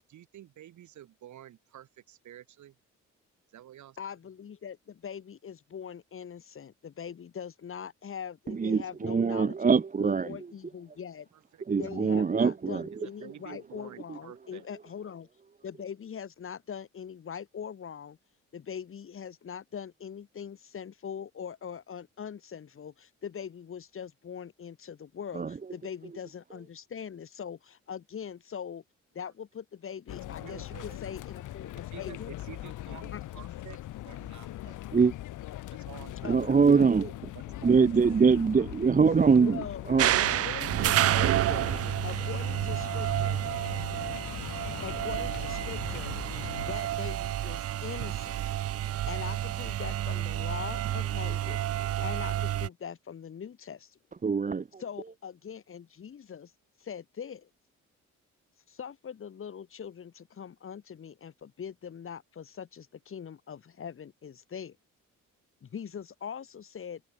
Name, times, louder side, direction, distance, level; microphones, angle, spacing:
voice 1, 0.1-2.7 3.5-4.1 11.3-11.6 13.0-14.6 30.3-31.0 31.9-33.8 34.0-35.0 35.9-36.3 36.6-36.7 37.3-38.6, right 12 dB, 70° right, 3.0 m, -50 dB
voice 2, 4.0-11.3 11.8-15.3 15.6-18.2 18.5-28.8 29.1-32.4 32.9-33.2 36.2-36.9 39.3-41.8 42.0-43.4 44.8-46.2 46.7-48.4 49.1-51.6 52.0-54.0 54.8-56.5 56.8-57.5 58.7-64.8 65.6-67.0, left 7 dB, 45° left, 1.7 m, -42 dB
voice 3, 8.5-10.5 11.7-13.1 14.1-14.2 25.3-25.6 34.9-35.1 36.3-37.1 37.6-40.2 54.2-54.8, right 5 dB, 25° right, 0.9 m, -24 dB
sound 1, 30.1-46.7, left 14 dB, 85° left, 3.6 m, -41 dB
sound 2, 40.0-52.7, right 12 dB, 55° right, 0.6 m, -30 dB
cardioid pair, 90°, 30 cm